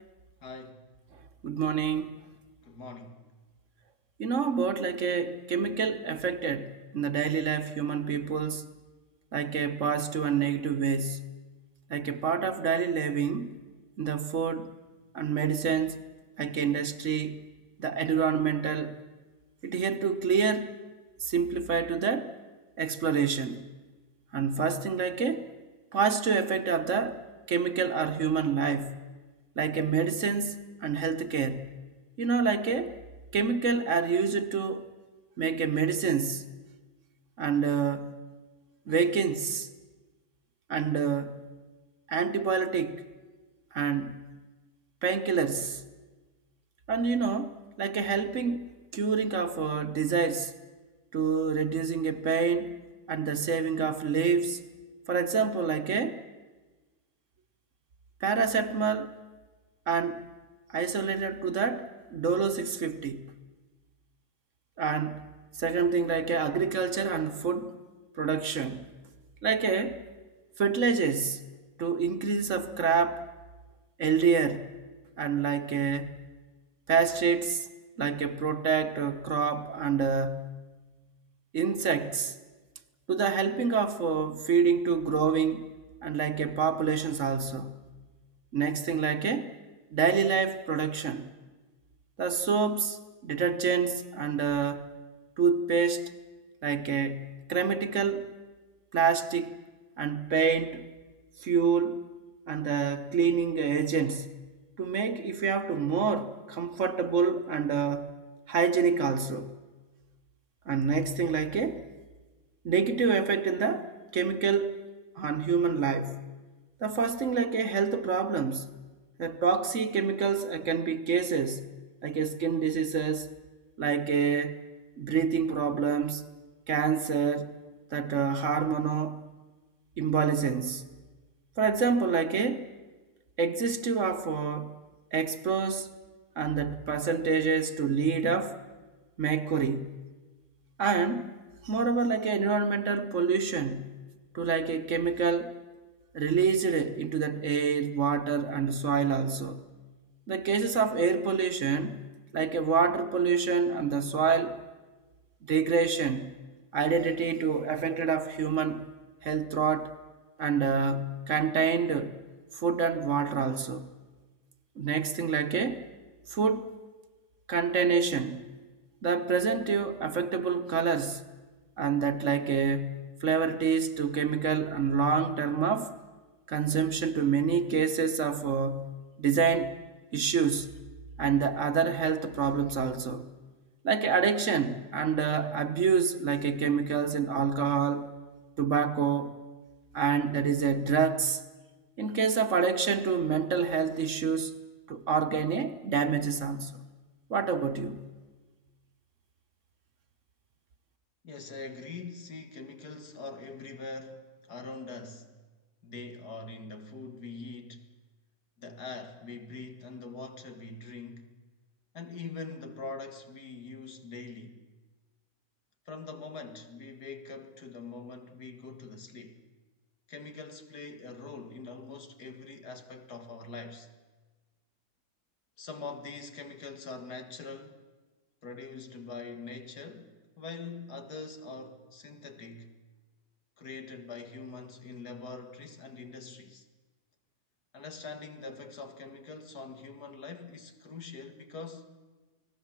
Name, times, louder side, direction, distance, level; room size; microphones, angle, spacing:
voice 1, 0.4-0.9 2.6-3.2 201.2-205.3 205.8-207.9 208.6-211.4 211.9-214.6 215.9-219.4 220.1-223.9 225.6-227.8 228.4-232.7 233.6-236.7 237.7-241.9, left 4 dB, 90° left, 2.3 m, -43 dB
voice 2, 1.4-2.2 4.2-8.6 9.3-11.3 11.9-13.5 14.0-14.7 15.1-16.0 16.4-17.4 17.8-19.0 19.6-20.7 21.2-22.3 22.8-23.6 24.3-25.5 25.9-27.2 27.5-29.0 29.6-31.7 32.2-32.9 33.3-34.9 35.4-36.5 37.4-38.1 38.9-39.7 40.7-41.4 42.1-43.0 43.7-44.2 45.0-45.8 46.9-50.5 51.1-52.7 53.1-54.6 55.1-56.2 58.2-59.2 59.9-60.2 60.7-63.3 64.8-65.2 65.6-67.8 68.2-68.8 69.4-70.0 70.6-71.4 71.8-73.2 74.0-74.7 75.2-76.1 76.9-77.7 78.0-80.5 81.5-82.3 83.1-85.7 86.0-87.7 88.5-89.5 89.9-91.3 92.2-94.9 95.4-96.1 96.6-98.3 98.9-99.5 100.0-100.8 101.4-102.0 102.5-104.3 104.8-108.1 108.5-109.5 110.7-111.8 112.6-114.8 115.2-116.2 116.8-118.7 119.2-121.7 122.0-123.3 123.8-124.6 125.0-126.2 126.7-127.5 127.9-129.2 130.0-130.8 131.6-132.7 133.4-134.7 135.1-135.9 136.4-138.6 139.2-140.0 140.8-141.3 141.6-143.9 144.3-145.5 146.1-149.6 150.3-152.0 152.3-154.5 155.5-156.3 156.7-158.8 159.2-159.9 160.4-162.1 162.6-163.9 164.8-165.8 166.3-166.7 167.5-168.4 169.0-171.2 171.8-175.9 176.5-178.9 179.2-179.7 180.1-180.7 181.2-183.3 183.8-188.1 188.6-189.3 189.9-191.4 192.0-194.6 194.9-196.7 197.3-198.0, right 6 dB, 55° right, 1.3 m, -27 dB
29.0 x 19.0 x 7.4 m
omnidirectional pair, 1.6 m